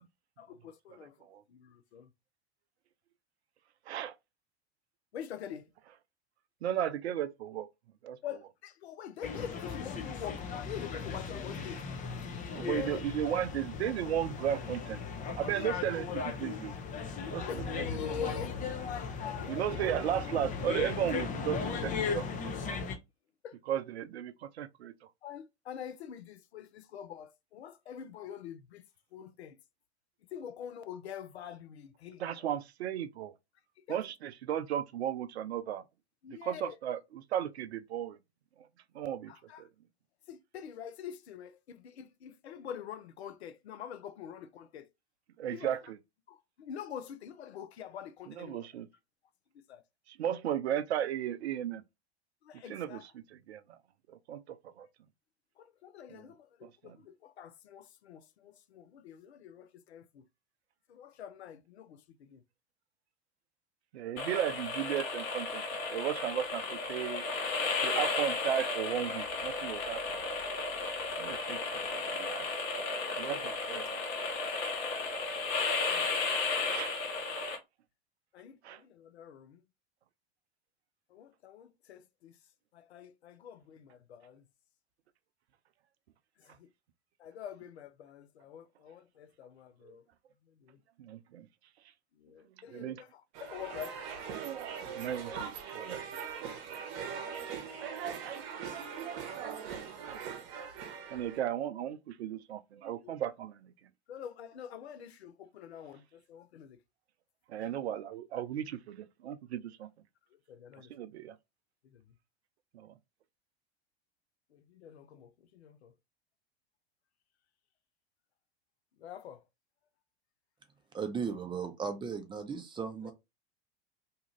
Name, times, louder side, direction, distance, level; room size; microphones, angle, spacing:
voice 1, 0.4-1.1 1.9-2.1 5.1-5.6 8.2-11.8 12.5-13.0 15.5-15.7 17.4-18.6 19.2-19.6 23.4-23.5 25.2-28.8 29.1-29.6 30.3-32.2 33.9-34.0 36.2-36.7 39.5-39.6 40.3-41.5 42.0-44.8 45.5-45.7 46.6-48.7 49.7-49.8 52.5-53.0 55.8-56.4 57.4-58.2 58.8-60.0 60.9-61.9 62.3-62.4 67.1-67.2 67.5-68.0 73.1-73.4 75.6-76.1 78.3-78.5 79.0-79.6 81.1-82.3 82.8-84.4 87.2-90.0 92.3-93.1 93.4-93.9 103.0-103.1 104.1-106.0 106.3-106.8 110.5-110.9 114.8-115.3 115.6-115.9 119.0-119.4, left 8 dB, 75° left, 0.5 m, -44 dB
voice 2, 6.6-7.7 8.0-8.4 12.5-16.8 17.3-18.4 19.5-22.9 23.6-24.9 32.2-33.3 33.9-35.8 36.4-38.2 38.9-39.3 39.6-39.7 45.4-46.0 48.3-48.9 50.1-51.8 52.7-53.8 54.1-54.9 56.1-56.3 56.6-57.0 63.9-67.2 67.8-70.0 71.2-72.5 73.2-73.9 76.7-76.9 78.6-78.8 91.0-91.5 92.7-93.0 94.3-96.5 97.8-100.2 101.1-103.7 107.5-109.9 110.9-111.4 112.7-112.9, right 10 dB, 75° right, 0.5 m, -35 dB
sound 1, 9.2-23.0, left 5 dB, 25° left, 0.6 m, -37 dB
sound 2, 64.2-77.6, left 4 dB, 50° left, 1.2 m, -34 dB
sound 3, 93.3-101.4, right 6 dB, 50° right, 0.9 m, -41 dB
voice 3, 120.9-123.1, right 6 dB, 15° right, 0.6 m, -36 dB
2.7 x 2.4 x 2.9 m
hypercardioid pair, 90°, 32 cm